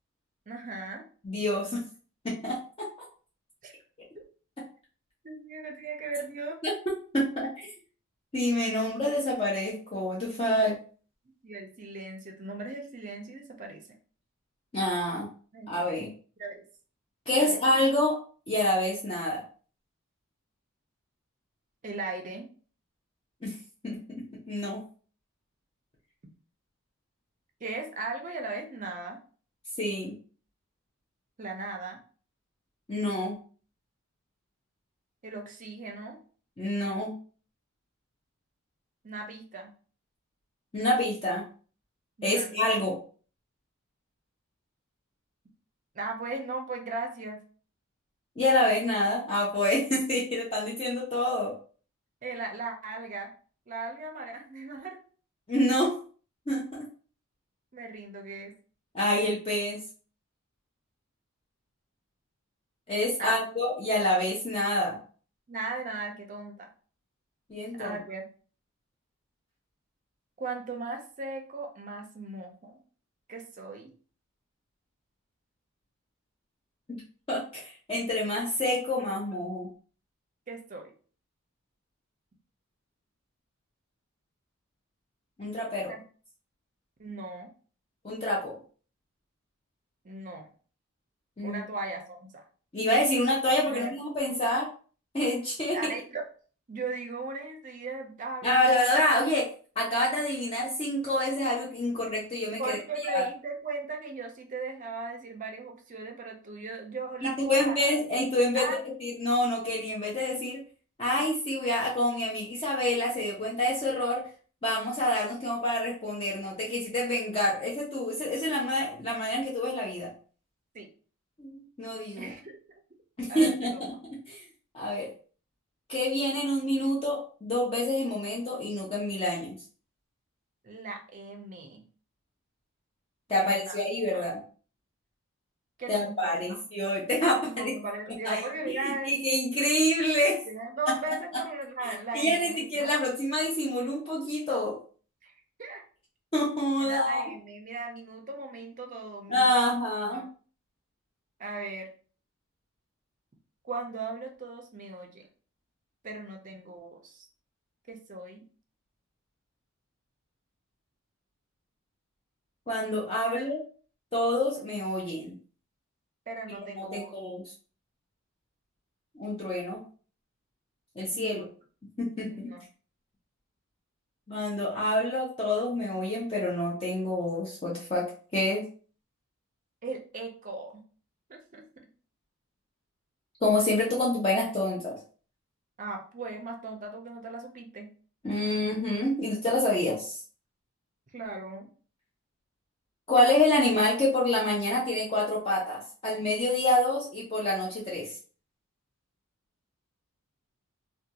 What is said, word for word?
Ajá. Dios. Dios mío, ¿qué tiene que ver Dios? Si me nombras, desaparezco. What the fuck? Y el silencio. Tu nombre es el silencio y desaparece. Ah, a Ok, ver. otra vez. ¿Qué es Dale. algo y a la vez nada? El aire. No. Que es algo y a la vez nada. Sí. La nada. No. El oxígeno. No. Una pista. Una pista. Es Dale. algo. Ah, pues no, pues gracias. Y a la vez nada. Ah, pues sí, te están diciendo todo. Eh, la, la alga. La alga mar- de mar. No. Me rindo, ¿qué es? Ay, el pez. Es Ah, algo y a la vez nada. nada de nada, qué tonta. Y A entonces, ver. Cuanto más seco, más mojo. ¿Qué soy? entre más seco, más mojo. ¿Qué soy? Un trapero. No, Un trapo. no. Mm. Una toalla sonsa. Iba a decir una toalla porque no me iba a pensar. Che. Ay, yo, yo digo una enseguida. Ah, La ¿viste? verdad, oye, acabas de adivinar cinco veces algo incorrecto y yo me quedé Porque te callada. diste cuenta que yo sí te dejaba decir varias opciones, pero tú, yo, yo Y la tú en vez, forzaste. y tú en vez de Ah, decir, no, no quería, en vez de decir, ay, sí, voy a, como mi amiga Isabela se dio cuenta de su error, vamos a darnos tiempo para responder, no te quisiste vengar. Ese es tu, ese- esa es la, ma- la manera en que tú ves la vida. sí. No digo. A ver, te toca. A ver, ¿qué viene en un minuto, dos veces en momento y nunca en mil años? La M. Te El apareció ahí, tiempo. ¿verdad? Qué Te tonta, ¿verdad? apareció, te No me apareció. pareció porque mira, Y qué increíble. tienen dos veces por la, la Ella ni M, siquiera la ¿no? próxima disimuló un poquito. No Era joda. la M. Mira, minuto, momento, todo. Minuto. Ajá. A ver, cuando hablo todos me oyen, pero no tengo voz. ¿Qué soy? Cuando hablo, todos me oyen, Pero no pero no tengo tengo voz. voz. Un trueno, el cielo. No. Cuando hablo, todos me oyen, pero no tengo voz. What the fuck? ¿Qué es? El eco. Como siempre tú con tus vainas tontas. Ah, pues, más tonta tú que no te la supiste. Ujú, y tú te lo sabías. Claro. ¿Cuál es el animal que por la mañana tiene cuatro patas, al mediodía dos y por la noche tres?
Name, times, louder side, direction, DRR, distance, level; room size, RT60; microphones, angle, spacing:
voice 1, 0.5-1.0 3.6-3.7 5.2-6.6 8.8-8.9 10.4-10.6 11.4-13.8 15.5-16.0 16.4-16.6 17.4-17.6 21.8-22.5 27.6-29.2 31.4-32.0 35.2-36.2 39.0-39.7 42.2-42.5 45.9-47.4 52.2-53.3 53.7-55.0 57.7-58.5 63.2-63.4 65.5-66.7 67.8-68.3 70.4-72.8 73.3-73.9 80.5-80.9 85.9-86.0 87.0-87.5 90.0-90.5 91.4-92.4 93.7-93.9 95.7-96.2 96.7-98.8 101.3-101.4 102.6-107.8 108.5-108.8 120.7-120.9 122.2-122.6 123.3-123.8 130.6-131.8 133.3-133.8 134.1-134.3 135.8-136.6 137.4-139.2 140.5-142.9 145.2-145.3 145.6-145.8 146.8-149.6 150.1-150.3 151.4-151.9 153.6-155.3 156.0-157.3 157.9-158.4 163.2-163.3 166.3-167.1 171.1-171.4 172.3-172.6 179.8-180.8 181.3-181.6 185.8-187.9 191.1-191.7, right 3 dB, 35° right, 3 dB, 0.5 m, -37 dB
voice 2, 1.2-1.8 2.2-2.6 6.6-6.7 7.1-7.7 8.3-10.8 14.7-15.3 15.7-16.1 17.3-18.1 18.5-19.4 23.4-23.5 23.8-24.0 24.5-24.8 29.8-30.2 32.9-33.4 36.6-37.1 40.7-41.4 42.2-43.0 48.4-51.5 55.5-56.0 56.5-56.8 58.9-59.8 62.9-65.0 67.5-68.0 76.9-77.0 77.3-79.7 85.4-85.9 88.0-88.5 91.4-91.6 92.7-94.7 95.1-95.8 98.4-99.5 99.8-102.8 103.1-103.2 107.5-110.6 111.0-114.2 114.6-120.1 121.4-122.3 123.2-123.7 124.3-124.4 124.7-125.1 125.9-129.5 133.3-134.4 135.9-137.7 138.2-140.4 142.1-144.8 146.3-147.3 149.3-150.2 162.7-163.6 164.1-165.3 166.8-167.4 169.1-169.8 171.0-171.4 172.0-172.3 174.3-178.1 178.3-178.6 183.4-185.0 188.2-190.2 193.1-198.1, left 1 dB, 25° left, -5 dB, 0.5 m, -27 dB
2.4 x 2.2 x 2.8 m, 0.40 s
head